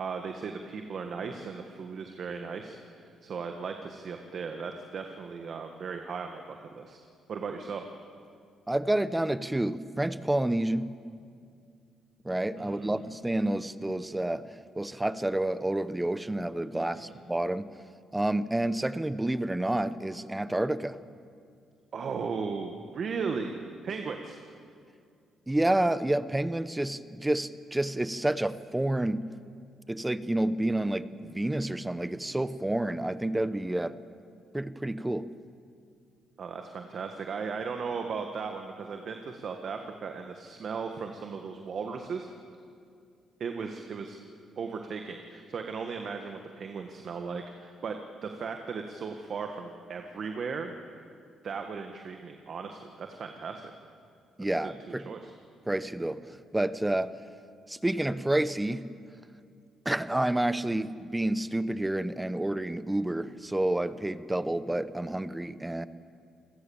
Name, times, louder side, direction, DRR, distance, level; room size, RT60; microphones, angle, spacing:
voice 1, 0.0-7.0 7.3-7.9 12.6-13.0 16.7-17.1 21.9-24.4 36.4-42.3 43.4-44.2 44.6-47.9 48.2-50.7 51.4-53.7 54.9-55.3, right 5 dB, 55° right, 5 dB, 1.6 m, -37 dB
voice 2, 8.7-10.9 12.2-17.7 18.1-21.0 25.5-29.2 29.9-34.0 34.5-35.3 54.4-55.1 55.7-57.1 57.7-58.9 59.8-65.9, right 1 dB, 10° right, 14 dB, 0.9 m, -29 dB
28.0 x 18.0 x 7.2 m, 2.3 s
cardioid pair, 90°, 0 cm